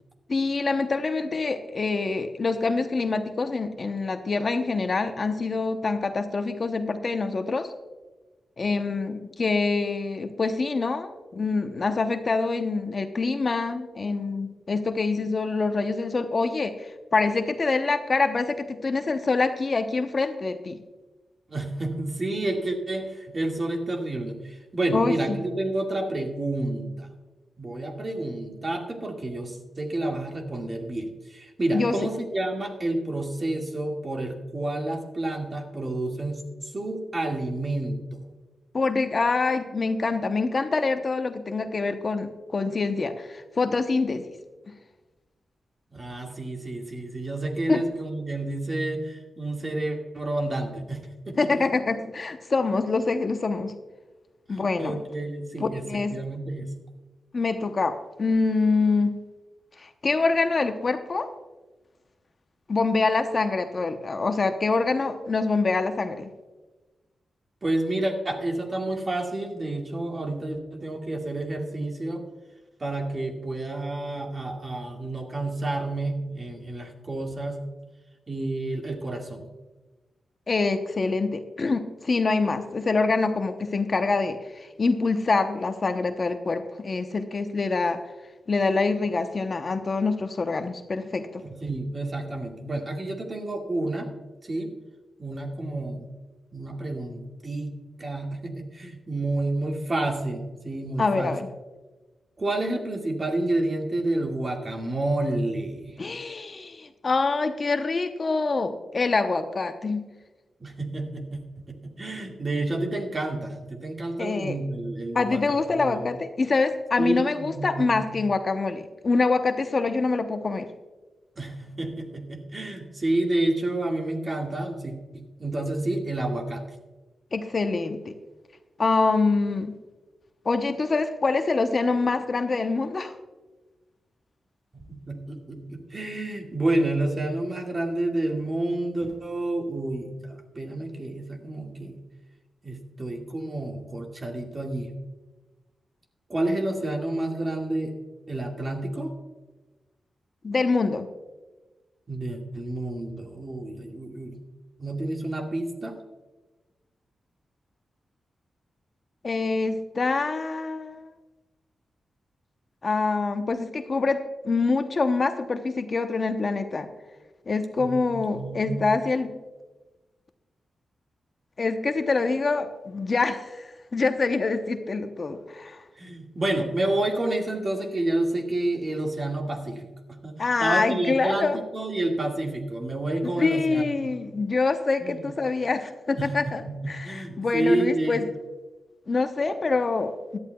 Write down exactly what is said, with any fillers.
Sí, lamentablemente eh, los cambios climáticos en, en la Tierra en general han sido tan catastróficos de parte de nosotros, em, que pues sí, ¿no? Mm, Nos ha afectado en el clima, en esto que dices, son los rayos del sol. Oye, parece que te da en la cara, parece que te tienes el sol aquí, aquí enfrente de ti. Sí, es que el sol es terrible. Bueno, Hoy mira, aquí te sí. tengo otra pregunta. Voy a preguntarte porque yo sé que la vas a responder bien. Mira, Yo ¿cómo sé. se llama el proceso por el cual las plantas producen su alimento? Por, ay, me encanta, me encanta leer todo lo que tenga que ver con, con ciencia. Fotosíntesis. Ah, sí, sí, sí, sí. Yo sé que eres como quien dice un cerebro andante. Somos, lo sé que lo somos. Bueno, Ok, sí, pues efectivamente es eso. me toca. Mm, ¿qué órgano del cuerpo bombea la sangre? todo el- O sea, ¿qué órgano nos bombea la sangre? Pues mira, esa está muy fácil. De hecho, ahorita yo tengo que hacer ejercicio para que pueda a- a no cansarme en, en las cosas y el corazón. Excelente. Sí, no hay más. Es el órgano como que se encarga de impulsar la sangre a todo el cuerpo. Es el que le da, le da la irrigación a, a todos nuestros órganos. Perfecto. Sí, exactamente. Bueno, aquí yo te tengo una, ¿sí? Una como una preguntita muy, muy fácil, ¿sí? Muy A ver, a ver. fácil. ¿Cuál es el principal ingrediente del guacamole? ¡Ay, qué rico! El aguacate. De hecho, a ti te encanta, a ti te encanta el, Eh, el- el ¿A ti te gusta el guacamole. aguacate? Y sabes, a mí no me Sí. gusta más que en guacamole. Un aguacate solo yo no me lo puedo comer. Sí, de hecho, a mí me encanta, sí. Entonces, sí, el aguacate. Excelente. Am, oye, ¿tú sabes cuál es el océano más grande del mundo? Bueno, el océano más grande del mundo. Uy, ya, espérame que esa como que estoy como corchadito allí. ¿Cuál es el océano más grande? ¿El Atlántico? Del mundo. Del mundo. Uy, uy, uy, uy. ¿No tienes una pista? Está, ah, pues es que cubre mucho más superficie que otro en el planeta. Es como, está hacia el, es que si te lo digo, ya, ya sería decírtelo todo. Bueno, me voy con eso entonces que ya sé que el océano Pacífico. Estaba entre Ay, el claro. Atlántico y el Pacífico. Me voy con el océano. Sí, yo sé que tú sabías. Bueno, Sí, Luis, pues sí. no sé, pero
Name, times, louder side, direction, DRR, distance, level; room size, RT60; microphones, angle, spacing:
voice 1, 0.3-7.7 8.6-20.8 24.9-25.4 31.7-32.0 38.7-44.3 47.7-47.8 51.4-53.7 54.5-55.0 55.6-56.1 57.3-59.1 59.8-61.3 62.7-66.3 80.5-88.0 88.5-91.4 101.0-101.5 106.0-110.0 114.2-114.5 115.1-120.7 127.3-128.1 128.8-129.7 130.4-133.1 150.4-151.1 159.2-161.1 162.8-166.9 167.5-169.3 171.6-173.6 173.9-175.8 180.4-181.6 183.4-186.6 186.9-188.2 189.1-190.4, left 3 dB, 45° left, 8 dB, 0.8 m, -25 dB
voice 2, 21.5-27.1 27.6-38.2 45.9-51.6 54.5-55.9 56.1-56.7 67.6-72.2 72.8-77.6 78.3-79.5 91.4-94.1 94.4-94.7 95.2-96.1 96.5-101.3 102.4-106.0 110.6-116.1 117.0-118.0 121.4-126.6 134.7-142.0 142.6-144.9 146.3-148.0 148.3-149.1 152.1-154.4 154.8-156.0 167.8-168.9 176.0-184.1 185.0-185.3 186.2-188.3, right 2 dB, 35° right, 2 dB, 1.9 m, -29 dB
16.5 x 11.5 x 2.3 m, 1.2 s
cardioid pair, 85°, 0 cm